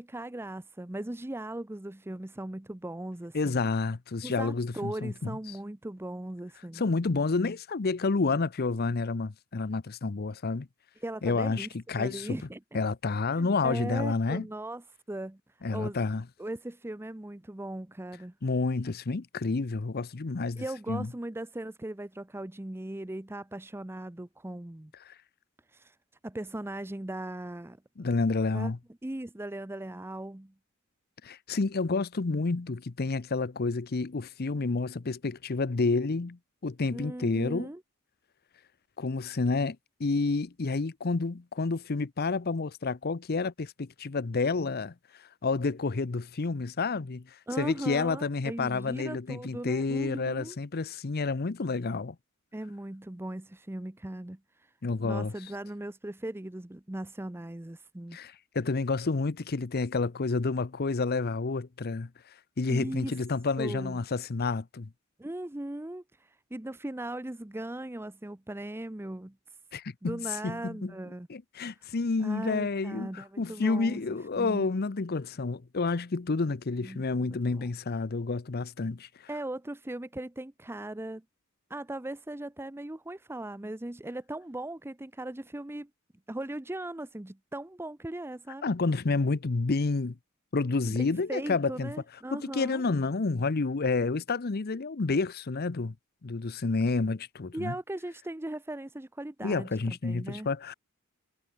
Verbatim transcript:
a graça, mas os diálogos do filme são muito bons, assim. Exato, os Os diálogos do filme são atores muito são bons. muito bons, assim. São muito bons. Eu nem sabia que a Luana Piovani era uma, era uma atriz tão boa, sabe? E ela tá Eu acho que belíssima cai ali. super. Ela tá no auge dela, É, né? nossa. Ela Os- tá Esse filme é muito bom, cara. muito. Esse filme é incrível. Eu gosto demais E eu desse filme. gosto muito das cenas que ele vai trocar o dinheiro e tá apaixonado com a personagem da, Da Leandra da- Leal. isso, da Leandra Leal. Sim, eu gosto muito que tem aquela coisa que o filme mostra a perspectiva dele o tempo inteiro, Uhum. como se, né? E, e aí, quando, quando o filme para para mostrar qual que era a perspectiva dela ao decorrer do filme, sabe? Você vê que ela Aham. também Aí reparava nele vira o tempo tudo, né? inteiro, era Uhum. sempre assim, era muito legal. É muito bom esse filme, cara. Eu Nossa, tá gosto. nos meus preferidos br- nacionais, assim. Eu também gosto muito que ele tem aquela coisa de uma coisa leva a outra, e de repente eles estão planejando um Isso. assassinato. Uhum. E no final eles ganham, assim, o prêmio tss, do Sim. nada. Sim, Ai, velho. cara, é O muito bom filme, esse oh, filme. não tem condição. Eu acho que tudo naquele filme é Muito muito bem bom. pensado. Eu gosto bastante. É outro filme que ele tem cara. Ah, talvez seja até meio ruim falar, mas gente, ele é tão bom que ele tem cara de filme hollywoodiano, assim, de tão bom que ele é, Ah, sabe? quando o filme é muito bem Bem produzido, ele acaba feito, tendo. fa- né? Porque, querendo Aham. ou não, Hollywood, é, os Estados Unidos ele é o berço, né, do, do, do cinema, de tudo, E é né? o que a gente tem de referência de E é o que a qualidade gente tem também, de né? falar.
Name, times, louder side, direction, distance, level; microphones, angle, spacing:
voice 1, 0.0-3.6 4.2-6.8 11.0-11.7 12.0-12.8 13.3-15.4 15.7-16.0 16.4-18.3 20.6-24.9 25.7-26.0 26.2-28.1 28.5-28.7 29.0-30.5 36.9-37.8 47.5-50.6 52.5-54.4 55.0-58.2 62.7-63.2 63.6-64.0 65.2-69.4 70.0-71.3 72.2-74.0 74.3-74.7 76.8-77.7 79.3-81.2 81.7-85.9 86.3-88.7 90.9-92.8 97.5-99.7 100.0-100.5, right 1 dB, 10° right, 0.6 m, -38 dB
voice 2, 3.3-5.4 6.7-10.7 11.2-12.4 12.7-14.5 15.6-16.2 18.4-21.1 25.1-25.2 28.0-28.8 31.2-37.7 39.0-44.9 45.4-47.3 47.6-52.2 54.8-55.3 58.1-62.1 62.6-64.9 69.7-70.9 71.3-79.1 88.6-90.2 90.5-91.9 92.3-95.9 96.2-97.7 99.4-100.7, left 3 dB, 50° left, 0.7 m, -29 dB
head